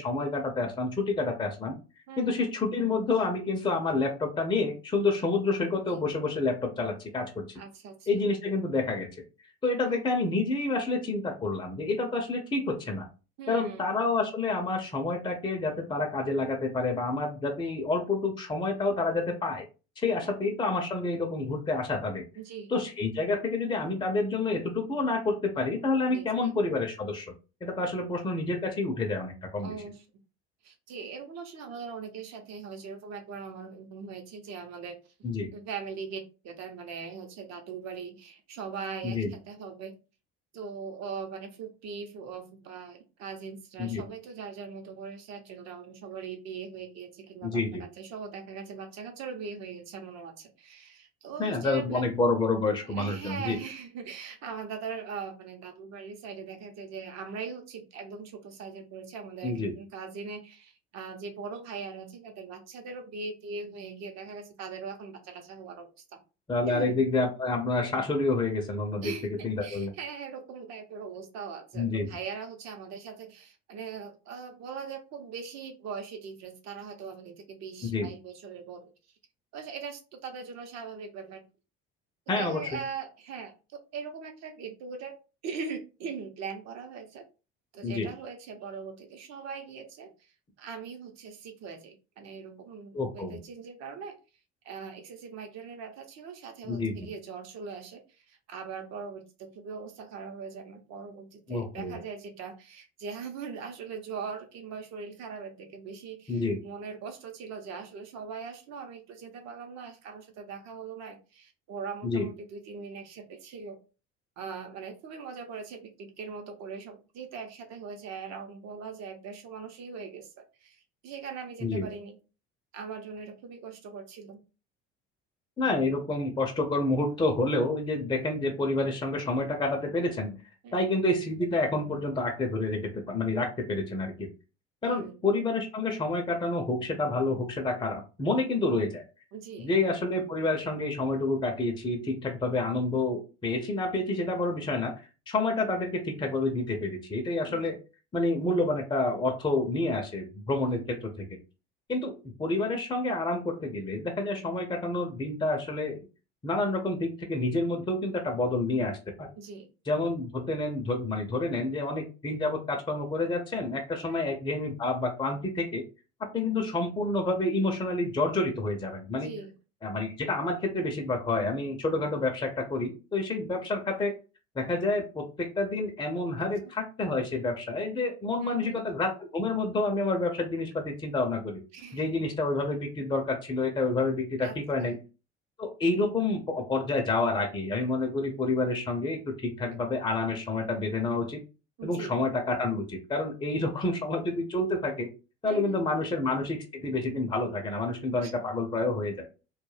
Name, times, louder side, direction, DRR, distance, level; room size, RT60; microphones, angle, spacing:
voice 1, 0.0-1.8 2.2-7.6 8.1-9.2 9.6-13.1 13.5-19.6 20.0-22.2 22.7-27.3 27.6-29.8 35.2-35.5 39.0-39.3 43.8-44.0 47.4-47.8 51.4-53.6 59.4-59.7 66.5-69.1 69.4-69.9 71.7-72.1 77.8-78.1 82.3-82.7 87.8-88.1 92.9-93.4 96.6-97.1 101.5-102.0 106.3-106.6 112.0-112.3 121.6-121.9 125.6-130.4 130.7-134.3 134.8-139.0 139.6-147.8 148.1-151.3 151.9-156.0 156.4-159.3 159.9-165.8 166.2-169.3 169.8-174.2 174.6-181.6 181.9-185.0 185.6-191.4 191.8-195.1 195.4-199.3, left 2 dB, 15° left, 3 dB, 0.6 m, -29 dB
voice 2, 2.1-2.5 5.9-6.0 7.6-8.1 9.8-10.0 13.4-13.9 20.2-20.4 22.4-22.7 26.1-26.5 29.6-30.0 30.6-35.1 35.5-40.0 40.5-52.0 52.9-66.2 66.7-67.0 69.0-78.9 79.5-81.4 82.3-83.5 83.9-85.2 85.4-87.2 87.7-90.3 90.6-94.2 94.6-113.8 114.4-122.2 122.7-124.4 130.6-130.8 134.8-135.1 139.3-139.7 147.5-147.6 150.7-150.9 159.4-159.7 164.0-164.2 169.1-169.5 176.4-176.7 178.4-178.8 181.7-182.0 184.4-185.0 191.8-192.1 195.4-196.1 198.2-198.3, right 5 dB, 60° right, 5 dB, 0.8 m, -41 dB
2.3 x 2.1 x 3.2 m, 0.32 s
hypercardioid pair, 70°, 31 cm